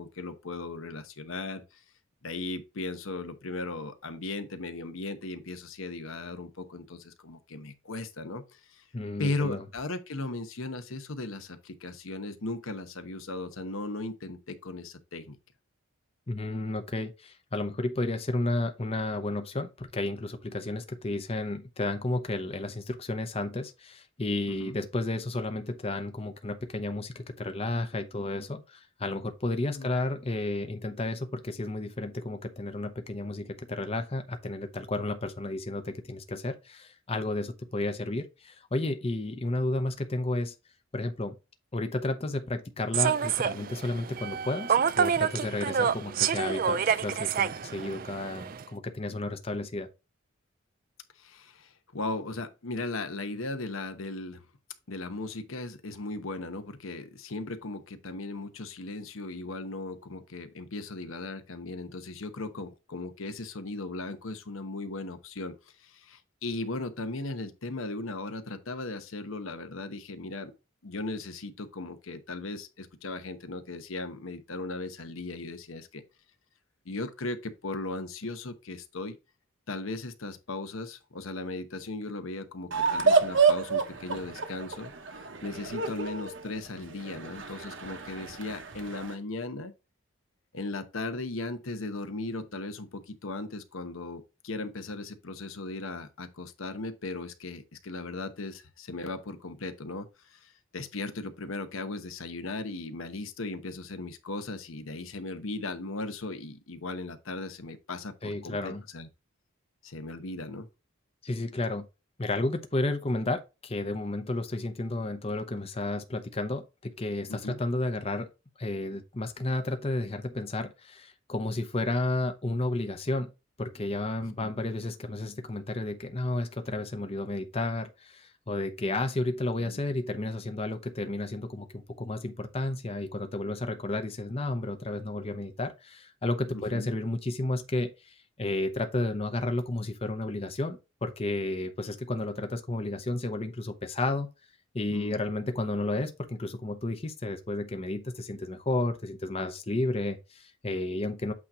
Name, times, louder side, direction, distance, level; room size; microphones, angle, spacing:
voice 1, 0.0-1.8 2.2-8.8 9.2-15.4 24.6-24.8 29.8-29.9 51.2-54.4 54.9-70.5 70.8-76.0 76.8-79.2 79.7-84.9 85.4-89.7 90.5-109.1 109.8-110.7 117.3-117.6 124.4-124.5 129.6-129.8 136.5-137.0 144.9-145.2, left 2 dB, 80° left, 0.9 m, -37 dB
voice 2, 8.9-9.6 16.3-40.5 40.9-41.3 41.7-49.9 108.2-108.8 111.2-111.9 112.2-118.3 118.6-123.3 123.6-144.3 144.7-151.3, left 2 dB, 30° left, 0.7 m, -32 dB
Human voice / Subway metro underground, 42.9-48.6, right 7 dB, 45° right, 0.3 m, -28 dB
sound 1, 82.7-89.1, right 5 dB, 65° right, 1.1 m, -28 dB
8.5 x 2.8 x 4.8 m
head